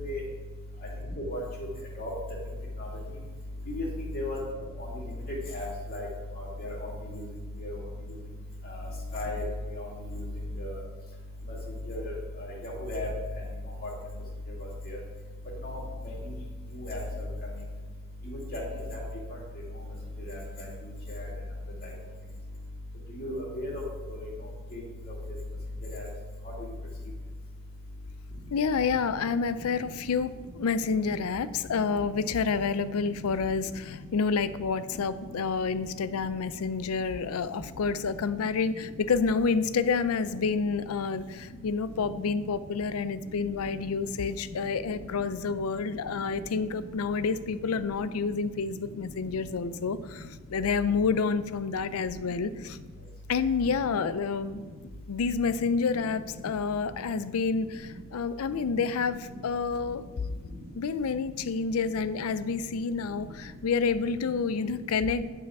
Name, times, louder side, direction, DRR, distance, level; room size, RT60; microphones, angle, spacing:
voice 1, 3.7-4.4 5.5-5.6 5.9-6.1 6.4-7.2 7.6-7.8 9.1-9.4 9.8-10.2 10.6-10.8 11.9-12.1 12.8-13.1 14.9-15.0 15.6-15.8 16.8-17.0 18.5-18.6 18.9-19.0 20.3-20.4 23.2-23.8 24.1-24.2 24.7-24.8 25.9-26.0, left 1 dB, 45° left, -3 dB, 2.3 m, -34 dB
voice 2, 28.5-52.8 53.3-54.6 55.1-60.0 60.7-65.3, left 5 dB, 85° left, 14 dB, 0.4 m, -29 dB
9.2 x 4.9 x 4.7 m, 1.5 s
head